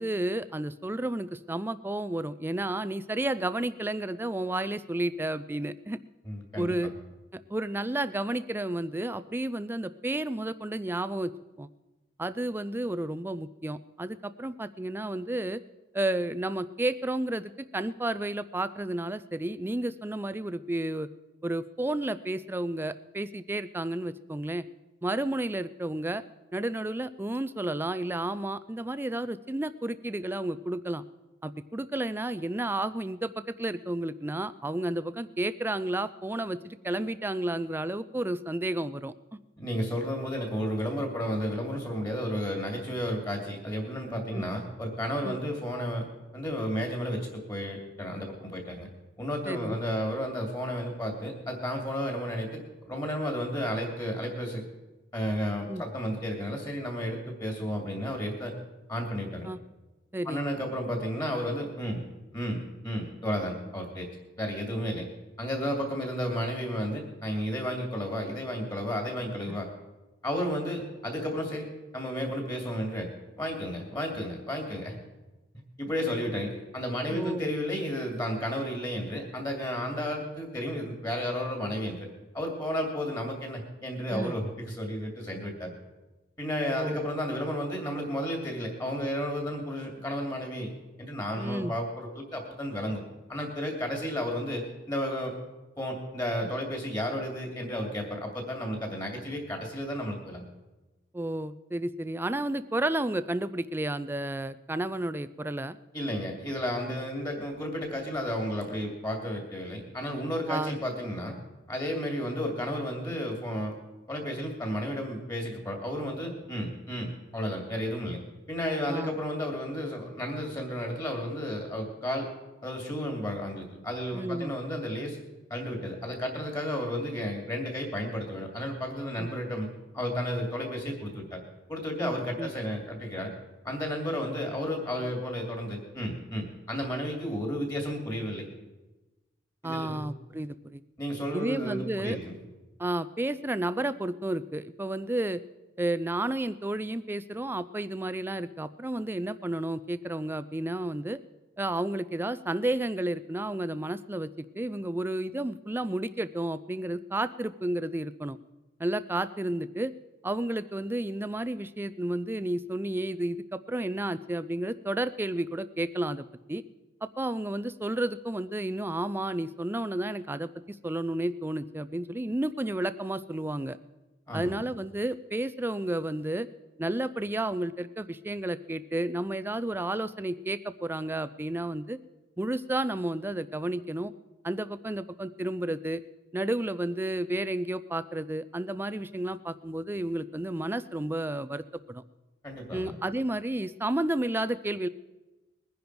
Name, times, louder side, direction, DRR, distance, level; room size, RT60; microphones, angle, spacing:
voice 1, 0.0-6.0 6.6-6.9 7.3-11.3 11.6-11.7 12.2-15.6 15.9-21.1 21.4-24.6 25.0-26.2 26.5-31.0 31.4-39.4 44.3-44.5 45.2-45.4 49.5-49.8 55.7-55.8 59.4-59.6 60.1-60.4 69.5-69.6 77.1-77.4 84.1-84.3 86.7-87.0 91.4-91.8 101.1-105.8 110.5-110.8 118.9-119.1 124.1-124.5 129.2-129.3 132.0-132.5 139.6-140.8 141.3-142.2 142.8-145.4 145.8-151.2 151.6-158.4 158.8-159.9 160.2-166.6 167.2-173.8 174.3-176.5 176.8-182.0 182.4-184.1 184.4-186.0 186.3-192.0 192.7-194.9, right 1 dB, 10° right, 13 dB, 0.4 m, -32 dB
voice 2, 6.2-6.9 39.6-46.1 46.3-48.9 49.2-54.6 55.1-58.5 58.9-59.5 60.2-62.0 62.3-64.1 64.4-65.1 65.4-69.7 70.2-71.7 71.9-73.1 73.4-75.0 75.5-82.1 82.3-85.7 86.4-90.7 91.0-93.0 93.3-95.4 95.8-100.4 105.9-111.4 111.7-113.7 114.1-118.2 118.5-122.3 122.6-125.2 125.5-129.7 129.9-131.4 131.7-133.3 133.6-138.5 139.6-140.0 141.0-142.3 174.3-174.6 192.4-193.0, equal, 20° left, 2 dB, 2.5 m, -32 dB
21.0 x 10.5 x 4.7 m, 1.1 s
head